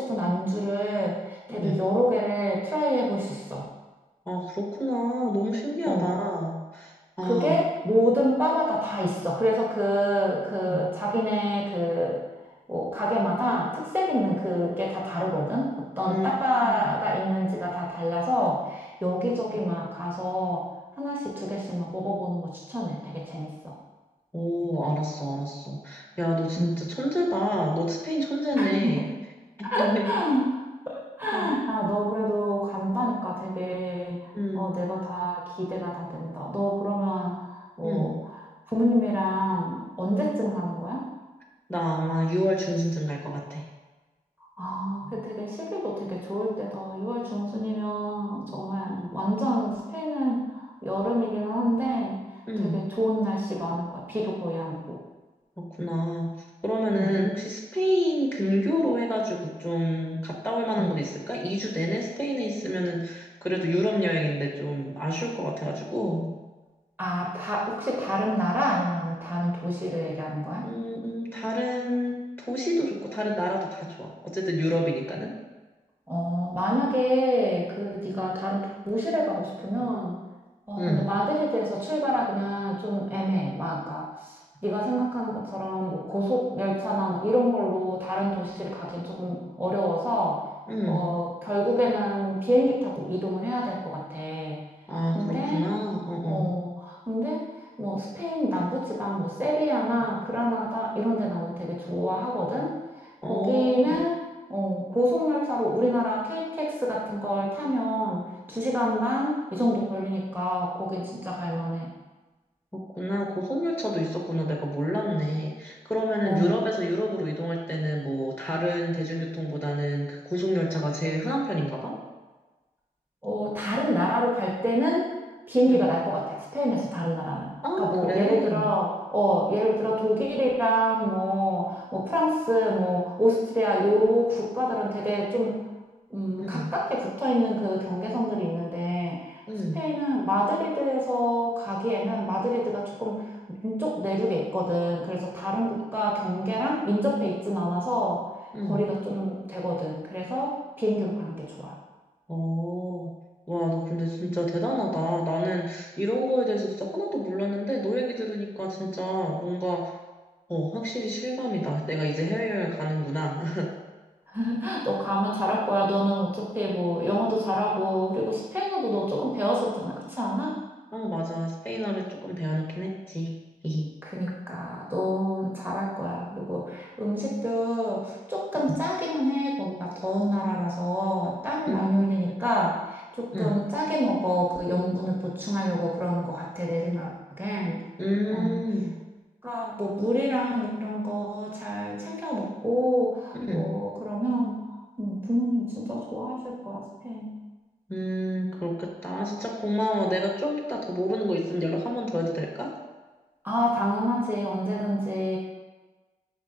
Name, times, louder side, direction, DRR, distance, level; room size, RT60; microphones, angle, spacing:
voice 1, 0.0-3.7 5.9-6.2 7.2-12.2 12.7-15.7 16.0-20.7 21.0-23.7 26.6-26.9 28.5-29.0 29.7-30.4 30.9-38.1 38.7-41.0 44.6-52.2 52.6-55.0 56.9-57.3 60.8-60.9 67.0-70.7 76.1-80.1 80.7-90.4 90.8-94.6 95.1-95.7 96.3-102.7 103.2-104.2 104.5-108.2 108.5-111.9 116.2-116.5 123.2-125.1 125.5-127.5 127.8-135.6 136.1-139.4 139.7-151.7 154.2-154.3 164.3-170.5 174.1-187.8 188.3-188.6 189.4-197.3 203.4-205.4, equal, 15° right, -4 dB, 0.9 m, -27 dB
voice 2, 1.5-1.8 4.3-7.6 10.6-10.9 16.1-16.3 16.6-16.8 24.3-29.1 29.6-30.2 31.3-31.5 34.3-34.7 37.8-38.2 41.7-43.7 45.0-45.2 48.9-49.2 52.5-52.9 55.6-66.3 70.6-75.3 80.8-81.1 89.3-89.4 90.7-91.2 94.9-96.6 100.0-100.2 102.5-102.7 103.2-104.0 112.7-122.0 125.7-125.9 127.6-128.6 136.4-136.7 139.5-139.9 148.5-148.8 152.3-153.1 153.5-159.9 160.5-163.8 170.9-173.4 173.6-174.0 178.7-178.8 181.7-182.0 183.3-183.6 188.0-188.9 193.4-193.7 197.9-202.7, equal, 15° left, -2 dB, 1.1 m, -28 dB
5.4 x 3.4 x 2.4 m, 1.2 s
cardioid pair, 40°, 15 cm